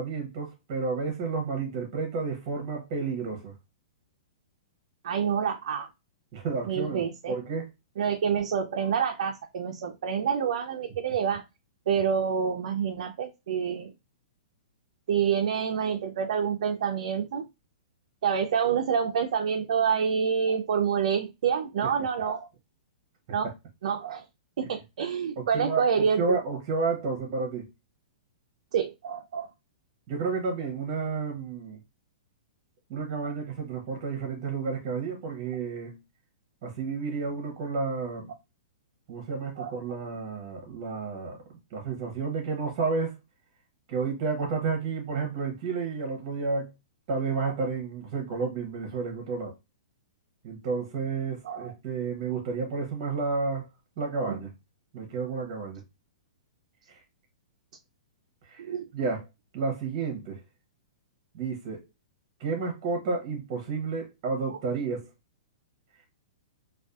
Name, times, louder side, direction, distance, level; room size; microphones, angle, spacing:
voice 1, 0.0-3.5 6.3-7.7 21.8-21.9 25.4-27.7 30.1-31.8 32.9-36.0 36.6-38.3 39.1-41.4 41.7-43.1 43.9-46.7 47.1-49.5 50.4-53.7 54.0-54.5 54.9-55.8 56.9-57.0 58.5-58.6 58.9-59.2 59.5-60.4 61.3-61.8 62.4-65.1, right 4 dB, 35° right, 0.8 m, -31 dB
voice 2, 5.0-5.9 6.7-7.3 8.0-11.4 11.9-13.9 15.1-17.5 18.2-22.5 23.3-23.5 23.8-24.2 24.6-26.4 28.7-29.5 33.2-33.3 39.6-39.7 51.4-51.7 54.2-54.4 58.6-58.9, right 7 dB, 65° right, 0.4 m, -27 dB
2.5 x 2.3 x 2.3 m
hypercardioid pair, 160°, 4 cm